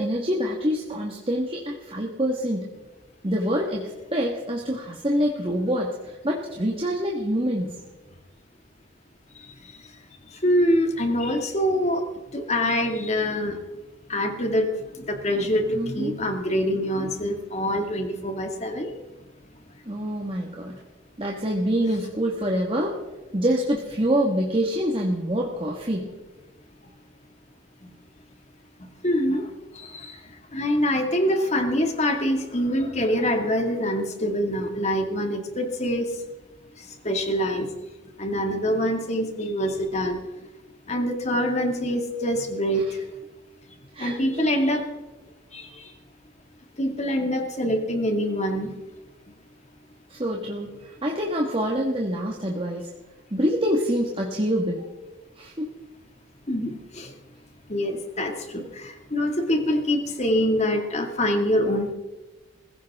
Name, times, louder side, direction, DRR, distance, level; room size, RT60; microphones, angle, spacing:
voice 1, 0.0-2.7 3.2-7.8 15.7-16.2 19.8-20.8 21.2-23.0 23.3-26.1 42.7-43.0 43.9-44.6 50.1-52.9 53.3-54.8 55.4-55.7, equal, 30° right, -1 dB, 1.6 m, -26 dB
voice 2, 10.4-12.0 12.3-13.6 14.1-14.7 15.1-18.9 29.0-29.5 29.9-30.1 30.5-36.1 37.0-37.7 38.2-40.2 40.9-42.8 44.0-44.8 45.5-45.7 46.8-48.7 56.5-57.1 57.7-61.9, equal, 35° left, 4 dB, 2.2 m, -25 dB
22.0 x 15.5 x 3.6 m, 1.1 s
head